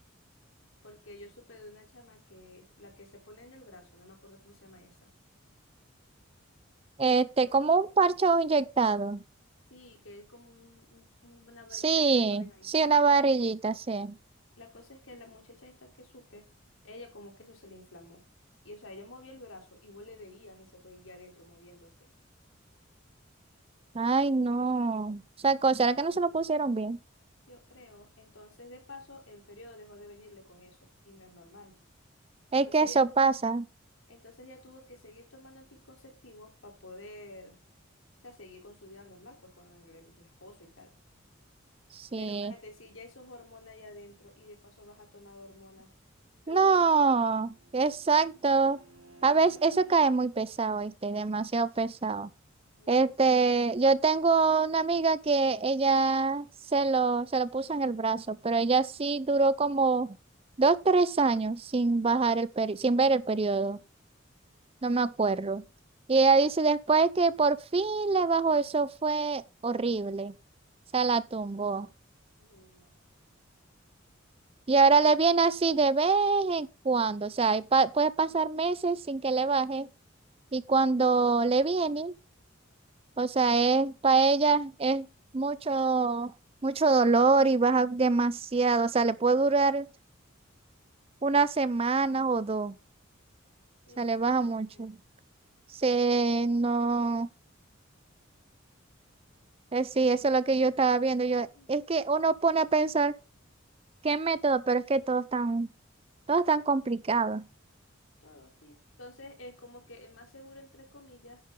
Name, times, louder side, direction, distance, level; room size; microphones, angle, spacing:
voice 1, 0.8-5.1 9.7-12.7 14.6-16.5 16.8-18.2 18.6-22.1 27.5-31.8 32.7-33.0 34.1-37.6 38.2-40.9 42.2-45.9 46.5-46.9 52.8-53.1 65.0-65.2 66.4-66.5 72.4-72.9 93.9-94.9 101.4-101.8 108.2-111.4, left 2 dB, 75° left, 3.7 m, -51 dB
voice 2, 7.0-9.2 11.7-14.2 23.9-27.0 32.5-33.7 41.9-42.5 46.5-48.8 49.2-52.3 52.9-60.2 60.6-63.8 64.8-65.6 66.1-70.3 70.9-71.9 74.7-79.9 80.5-82.1 83.2-85.1 85.3-86.3 86.6-89.9 91.2-92.8 94.0-95.0 95.7-97.3 99.7-103.1 104.0-105.7 106.3-107.4, right 4 dB, 30° right, 0.5 m, -25 dB
Bowed string instrument, 46.7-50.3, right 2 dB, 75° right, 2.1 m, -56 dB
10.5 x 9.3 x 3.7 m
head